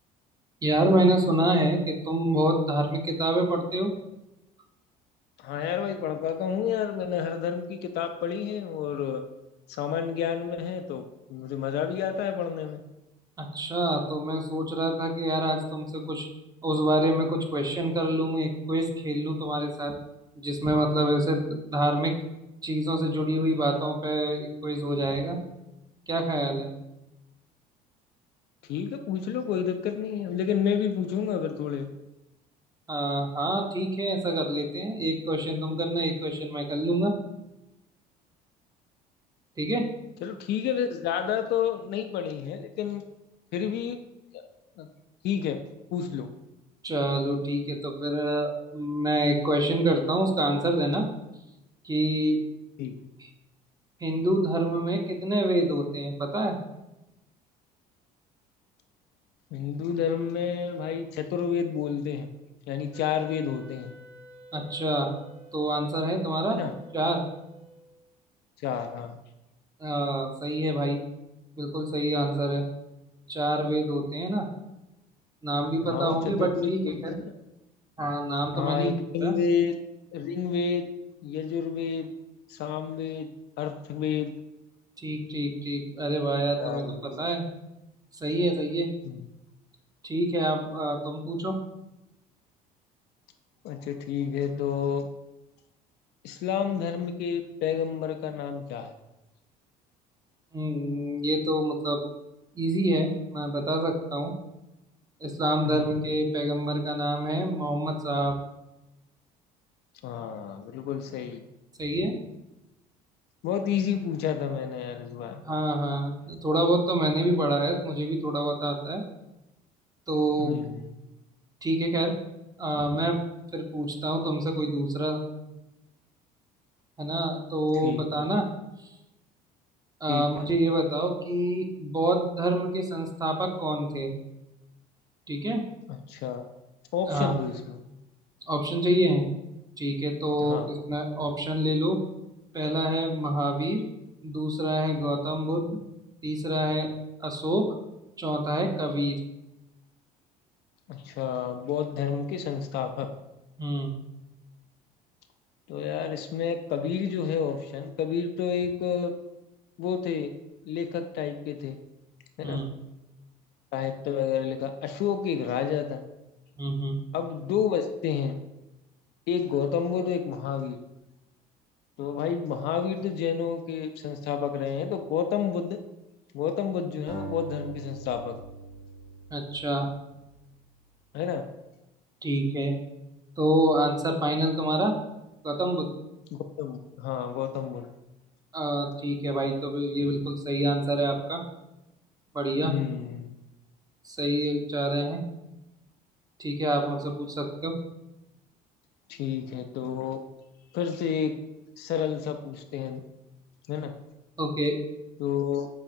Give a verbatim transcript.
यार मैंने सुना है कि तुम बहुत धार्मिक किताबें पढ़ते हो। हाँ यार, मैं पढ़ पाता हूँ यार। मैंने हर धर्म की किताब पढ़ी है और सामान्य ज्ञान में है, तो मुझे मज़ा भी आता है पढ़ने में। अच्छा, तो मैं सोच रहा था कि यार आज तुमसे कुछ उस बारे में कुछ क्वेश्चन कर लूँ, एक क्विज खेल लूँ तुम्हारे साथ, जिसमें मतलब ऐसे धार्मिक चीज़ों से जुड़ी हुई बातों पे क्विज हो जाएगा। क्या ख्याल है? ठीक है, पूछ लो, कोई दिक्कत नहीं है, लेकिन मैं भी पूछूंगा अगर थोड़े। आ, हाँ ठीक है, ऐसा कर लेते हैं, एक क्वेश्चन तुम करना, एक क्वेश्चन मैं कर लूँगा। ठीक है। चलो ठीक है, वैसे ज़्यादा तो नहीं पढ़ी है लेकिन फिर भी ठीक है, पूछ लो। चलो ठीक है, तो फिर अ, मैं एक क्वेश्चन करता हूँ, उसका आंसर देना कि ठीक। हिंदू धर्म में कितने वेद होते हैं, पता है? हिंदू धर्म में भाई चतुर्वेद बोलते हैं, यानी चार वेद होते हैं। अच्छा, तो आंसर है तुम्हारा है ना? चार। चार, हाँ। अ, सही है भाई, बिल्कुल सही आंसर है। चार वेद होते हैं ना। नाम भी हाँ, पता वो होंगे बट चतुर्वेद ठीक है बोलते खैर। हैं ना। हाँ, नाम तो हाँ, मैंने एक नहीं पता। ऋग्वेद, ऋग्वेद, यजुर्वेद, सामवेद, अर्थवेद। ठीक ठीक ठीक, अरे वाह यार, तुम्हें तो हाँ। पता है। सही है सही है। हम्म। ठीक है, आप अ, तुम पूछो। अच्छा ठीक है, तो इस्लाम धर्म के पैगंबर का नाम क्या है? हम्म, ये तो मतलब इजी है, मैं बता सकता हूँ। इस्लाम धर्म हम्म। के पैगंबर का नाम है मोहम्मद साहब। हाँ, बिल्कुल सही। सही है। बहुत इजी पूछा था मैंने यार इस बार। हाँ हाँ, थोड़ा बहुत तो मैंने भी पढ़ा है, मुझे भी थोड़ा बहुत आता है तो। हम्म। ठीक है खैर, अ, मैं फिर पूछता हूँ तुमसे कोई दूसरा, है ना? तो ठीक है। बताना। अ, ठीक है। मुझे ये बताओ कि बौद्ध धर्म के संस्थापक कौन थे? ठीक है। अच्छा, ऑप्शन दो हाँ, इसमें। ऑप्शन चाहिए। ठीक है, तो हाँ। इसमें ऑप्शन ले लो। पहला है महावीर, दूसरा है गौतम बुद्ध, तीसरा है अशोक, चौथा है कबीर। अच्छा, बौद्ध धर्म के संस्थापक। हम्म। तो यार इसमें कबीर जो है, ऑप्शन कबीर तो एक वो थे, लेखक टाइप के थे, है ना? हम्म। साहित्य वगैरह लिखा। अशोक एक राजा था। हम्म। हम्म। अब दो बचते हैं, एक गौतम बुद्ध, एक महावीर। तो भाई महावीर तो जैनों के संस्थापक रहे हैं, तो गौतम बुद्ध, गौतम बुद्ध जो है वो बौद्ध धर्म के संस्थापक अच्छा, है ना? ठीक है, तो आंसर फाइनल तुम्हारा गौतम बुद्ध। गौतम बुद्ध, हाँ, गौतम बुद्ध। अ, ठीक है भाई, तो ये बिल्कुल सही आंसर है आपका। बढ़िया, हम्म। सही जा रहे हैं। ठीक है, आप मुझसे पूछ सकते हो। ठीक है, तो फिर से एक सरल सा पूछते हैं, है ना? ओके। तो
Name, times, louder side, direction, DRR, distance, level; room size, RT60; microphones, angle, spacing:
voice 1, 0.6-3.9 13.4-16.3 16.6-19.9 20.4-22.1 22.6-25.4 26.1-26.7 32.9-37.1 39.6-39.9 46.8-51.1 51.8-52.4 54.0-56.6 64.5-65.1 65.5-66.6 66.9-67.2 69.8-71.0 71.6-72.6 73.3-74.5 75.4-77.2 78.0-78.9 79.2-79.4 85.0-87.5 88.1-88.9 90.0-91.6 100.5-102.0 102.6-104.3 105.2-108.4 111.8-112.2 115.4-119.0 120.1-120.6 121.6-122.1 122.6-123.2 123.5-125.2 127.0-128.5 130.0-134.1 135.3-135.6 137.1-137.4 138.5-139.2 139.8-142.0 142.5-143.8 144.2-145.8 146.2-146.9 147.2-147.7 148.2-149.2 153.6-153.9 162.4-162.7 166.6-167.0 179.3-179.9 182.2-182.7 183.4-185.0 185.4-185.9 188.5-191.4 192.3-192.7 194.0-195.2 196.4-197.8 204.4-204.8, right 1 dB, 20° right, 3 dB, 0.8 m, -27 dB
voice 2, 5.4-9.2 9.7-11.0 11.3-12.8 28.7-31.9 40.2-43.0 43.5-44.0 44.3-44.4 44.8-44.9 45.2-45.6 45.9-46.3 52.8-52.9 59.5-62.3 62.7-63.9 66.5-66.7 68.6-69.2 75.8-77.1 78.5-79.7 80.1-80.9 81.2-82.1 82.5-83.3 83.6-84.3 86.6-87.2 89.0-89.2 93.6-95.1 96.2-98.9 105.6-105.9 110.0-111.4 113.4-115.4 120.4-120.9 127.8-128.0 130.1-130.5 135.9-136.4 136.9-137.8 140.4-140.7 150.9-153.1 155.7-159.1 159.8-160.3 160.7-161.8 162.4-162.6 163.7-166.0 167.1-168.4 169.3-170.8 172.0-175.8 176.3-178.3 181.1-181.4 186.3-187.9 192.6-193.3 199.1-200.2 200.7-201.3 201.8-203.0 203.7-203.9 205.2-205.7, left 8 dB, 55° left, 7 dB, 0.4 m, -30 dB
Wind instrument woodwind instrument, 62.9-68.1, equal, 60° right, 1.1 m, -50 dB
sound 1, 177.1-180.3, right 2 dB, 85° right, 1.4 m, -42 dB
6.9 x 2.5 x 2.6 m, 0.93 s
hypercardioid pair, 65°, 21 cm